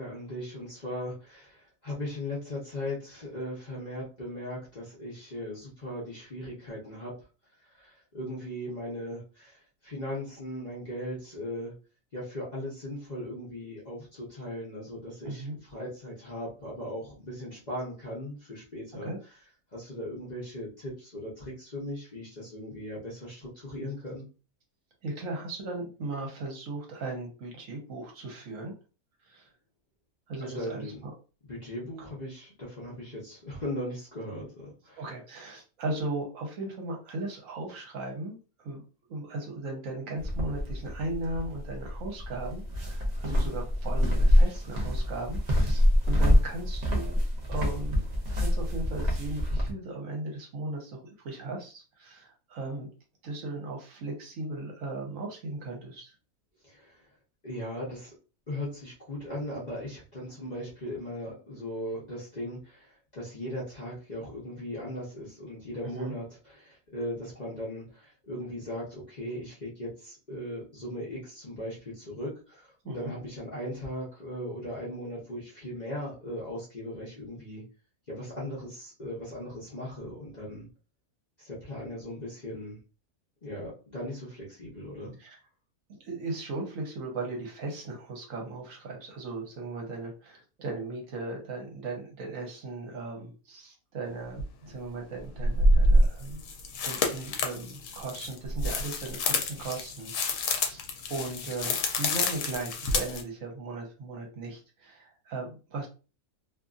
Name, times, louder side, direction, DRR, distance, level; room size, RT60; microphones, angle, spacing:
voice 1, 0.0-7.1 7.8-11.7 12.1-19.1 19.7-24.3 30.4-31.0 31.5-35.0 56.6-57.0 57.4-58.1 58.5-77.6 78.1-80.7 81.4-82.8 83.4-85.1, left 1 dB, 40° left, -6 dB, 0.7 m, -38 dB
voice 2, 15.2-15.5 19.0-19.2 25.0-28.7 29.2-29.5 30.3-31.1 35.0-38.8 39.1-47.2 47.5-52.9 53.2-56.1 65.8-66.1 72.8-73.1 85.2-85.4 86.0-96.4 96.8-100.8 101.1-105.9, right 2 dB, 65° right, 1 dB, 1.1 m, -37 dB
sound 1, 40.2-49.7, left 1 dB, 85° right, 0.3 m, -26 dB
Walking on dry leaves and twigs, 94.4-94.5 95.4-103.2, left 1 dB, 75° left, 1.0 m, -27 dB
2.7 x 2.5 x 2.4 m, 0.34 s
omnidirectional pair, 1.6 m